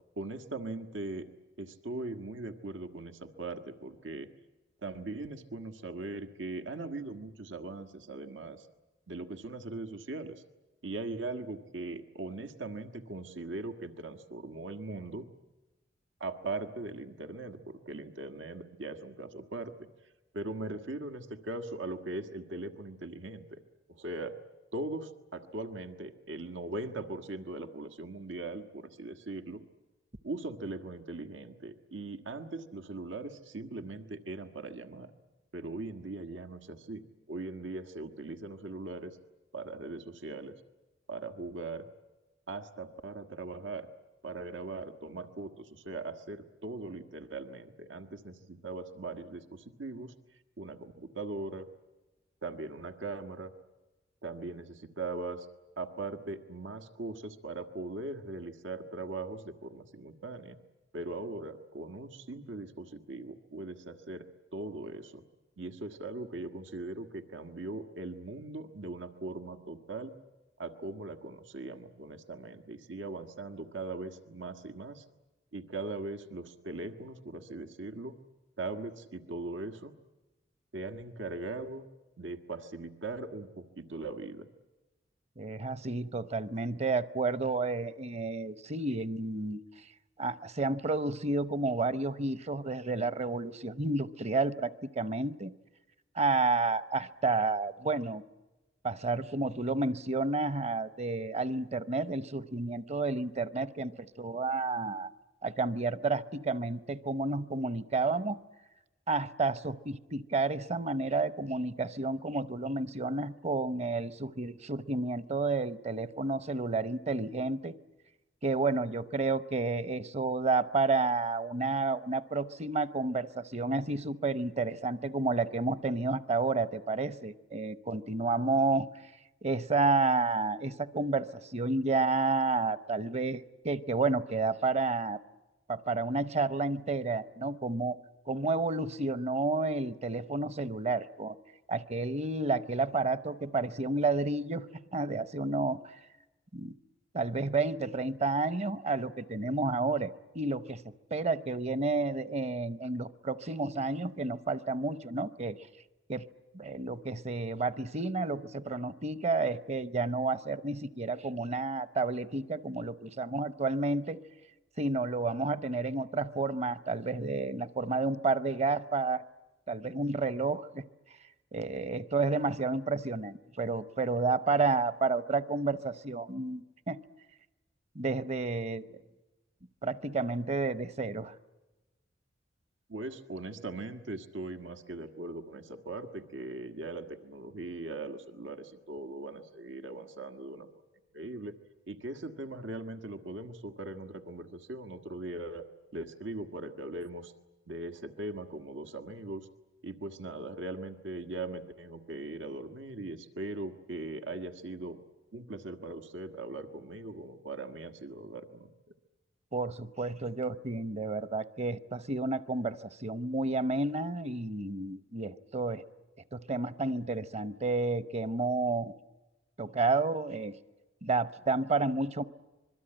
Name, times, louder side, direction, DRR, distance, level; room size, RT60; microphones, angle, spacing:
voice 1, 0.2-1.3 1.6-4.3 4.8-8.7 9.1-10.4 10.8-15.2 16.2-19.7 20.3-23.6 23.9-24.4 24.7-29.6 30.2-35.1 35.5-37.0 37.3-39.1 39.5-40.6 41.1-41.9 42.5-43.9 44.2-50.1 50.6-51.7 52.4-53.5 54.2-55.5 55.8-60.6 60.9-64.2 64.5-65.2 65.6-70.1 70.6-75.0 75.5-78.1 78.6-79.9 80.7-81.8 82.2-84.5 182.9-190.7 191.1-191.5 191.9-195.6 195.9-197.3 197.7-199.5 199.8-205.0 205.3-208.7, right 2 dB, 90° right, 8 dB, 1.5 m, -40 dB
voice 2, 85.4-89.6 90.2-95.5 96.2-98.2 98.8-105.1 105.4-108.4 109.1-117.8 118.4-128.9 129.4-135.2 135.7-138.0 138.3-141.4 141.7-144.7 144.9-146.0 146.5-146.8 147.1-150.8 151.1-155.6 156.1-156.2 156.5-164.2 164.8-169.2 169.7-170.8 171.5-177.0 177.9-179.0 179.8-181.3 209.5-215.8 216.3-218.9 219.6-220.6 221.0-222.2, right 3 dB, 35° right, 14 dB, 0.8 m, -30 dB
26.0 x 22.5 x 8.9 m, 1.1 s
head